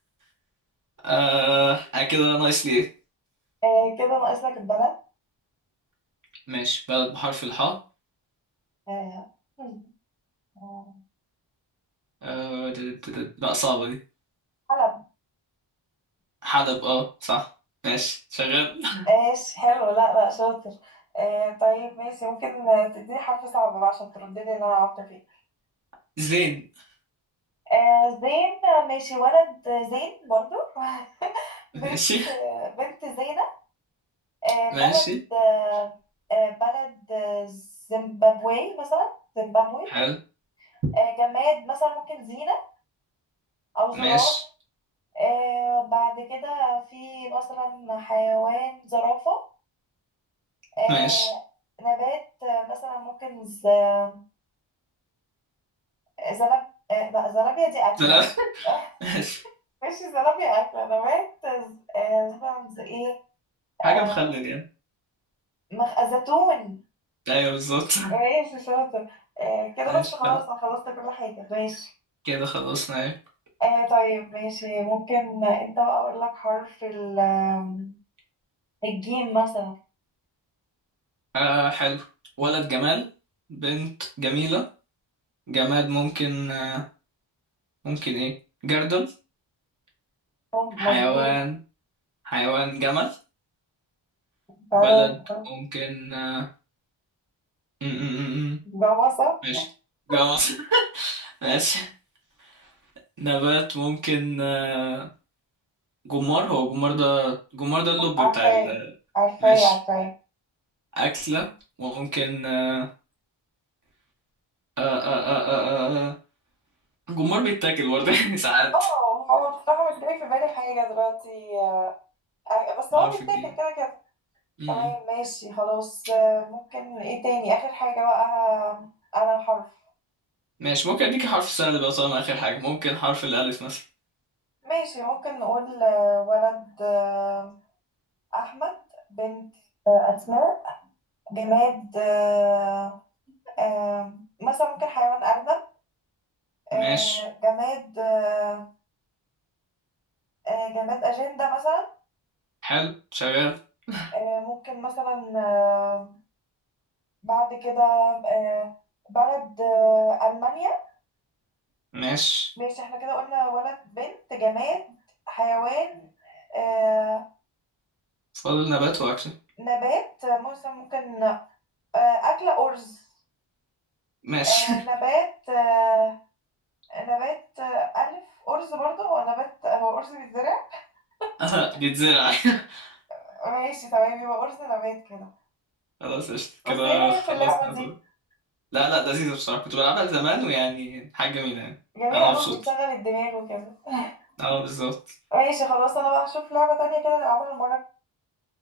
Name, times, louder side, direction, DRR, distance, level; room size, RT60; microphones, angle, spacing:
voice 1, 1.0-2.9 6.5-7.8 12.2-14.0 16.4-17.5 17.8-19.1 26.2-26.6 31.7-32.3 34.7-35.2 39.9-40.1 43.9-44.4 50.9-51.3 58.0-58.7 59.0-59.4 63.8-64.6 67.3-68.1 69.9-70.4 72.2-73.1 81.3-82.0 82.4-83.1 83.5-83.9 84.2-84.6 85.5-86.8 87.8-88.3 88.6-89.1 90.8-91.6 92.2-93.1 94.8-95.1 95.5-96.4 97.8-98.6 99.4-99.6 100.1-101.9 103.2-105.1 106.0-108.8 109.4-109.7 111.0-111.5 111.8-112.9 114.8-116.1 117.1-118.7 122.9-123.1 124.6-124.9 130.6-133.8 146.7-147.2 152.6-153.5 153.9-154.1 161.9-162.5 168.4-169.1 174.2-174.8 181.4-182.9 186.0-187.9 188.7-191.7 192.1-192.5 194.4-194.9, right 2 dB, 40° right, -1 dB, 0.8 m, -24 dB
voice 2, 3.6-4.9 8.9-9.2 9.6-9.8 10.6-10.9 14.7-15.0 19.1-20.6 21.1-25.0 27.7-32.0 32.3-33.5 34.4-35.0 35.3-35.9 36.3-37.6 37.9-39.1 39.4-39.9 40.9-42.6 43.7-44.3 45.1-49.4 50.8-51.4 51.8-54.2 56.2-56.6 56.9-58.2 58.6-58.8 59.8-63.1 63.8-64.2 65.7-66.7 68.1-69.0 69.4-71.9 73.6-78.0 78.8-79.7 90.5-91.3 94.7-95.4 98.7-99.6 108.2-108.7 109.1-110.1 118.8-121.9 122.5-123.9 124.7-128.9 129.1-129.6 134.6-137.5 138.3-138.7 139.1-139.4 139.9-140.7 141.3-142.9 143.6-145.6 146.7-148.7 150.4-151.8 154.1-156.2 157.2-158.7 159.1-160.8 162.6-164.8 165.3-167.2 169.6-171.4 171.9-172.9 174.4-176.1 176.9-178.2 178.5-180.8 183.1-185.3 186.6-187.9 192.0-194.1 195.3-197.8, right 1 dB, 10° left, -3 dB, 0.8 m, -24 dB
2.7 x 2.0 x 2.3 m, 0.31 s
wide cardioid pair, 120°, 47 cm